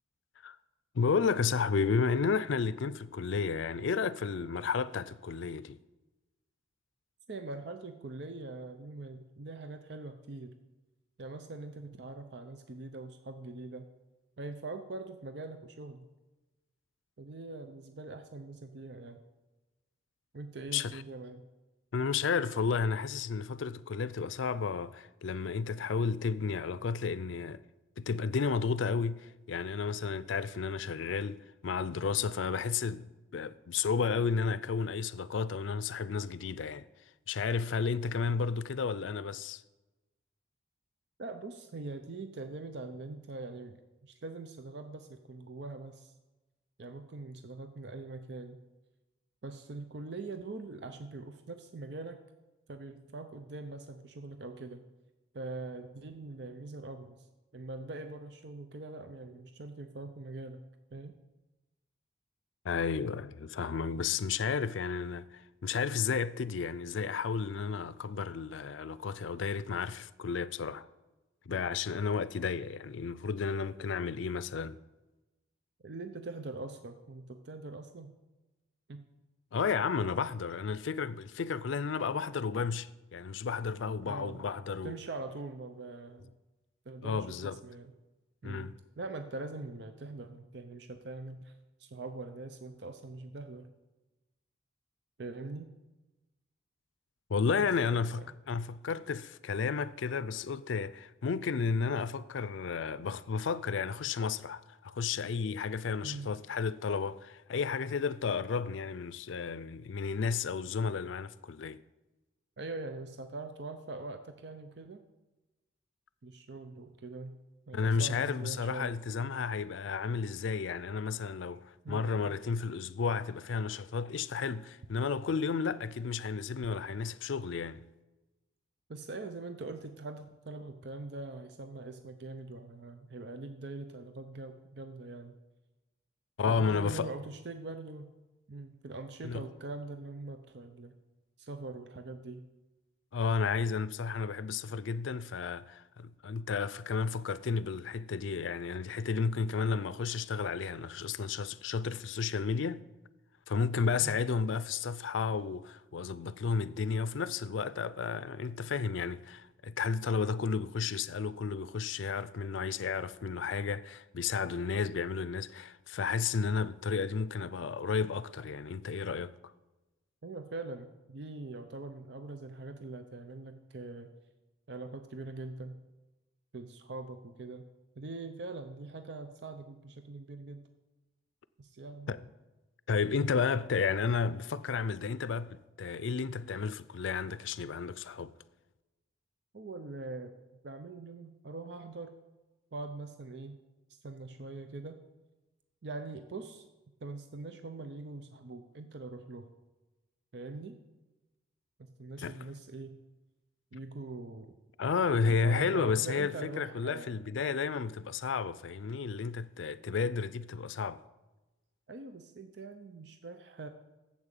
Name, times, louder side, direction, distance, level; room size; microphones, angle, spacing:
voice 1, 0.9-5.8 20.7-21.0 21.9-27.6 28.0-36.8 37.3-39.6 62.6-70.9 71.5-74.8 79.5-84.9 87.0-87.6 88.4-88.7 97.3-98.2 98.5-111.8 117.7-127.8 136.4-137.1 139.2-139.4 143.1-152.8 153.5-169.3 182.1-182.2 182.9-188.3 202.2-202.5 204.8-211.0, left 5 dB, 80° left, 0.4 m, -32 dB
voice 2, 7.3-10.5 11.2-13.9 14.4-16.1 17.2-19.2 20.3-21.5 41.2-46.1 46.8-48.6 49.4-52.2 52.7-54.8 55.3-57.3 57.5-60.7 60.9-61.1 75.8-78.1 78.9-79.0 84.0-84.4 84.8-86.3 86.9-87.9 88.4-93.7 95.2-95.7 97.6-98.3 106.0-106.3 112.6-115.0 116.2-117.4 117.7-119.0 121.8-122.1 128.9-135.4 136.4-138.1 138.5-140.9 141.4-142.5 154.0-154.2 170.2-174.1 174.7-175.8 176.5-177.7 178.0-180.7 181.6-182.1 189.5-190.3 190.6-192.2 192.7-193.6 193.9-195.0 195.8-196.7 197.0-199.5 200.3-200.8 202.0-203.0 203.7-204.5 205.3-207.1 211.9-213.7, right 3 dB, 60° right, 0.6 m, -43 dB
8.8 x 7.4 x 8.3 m
head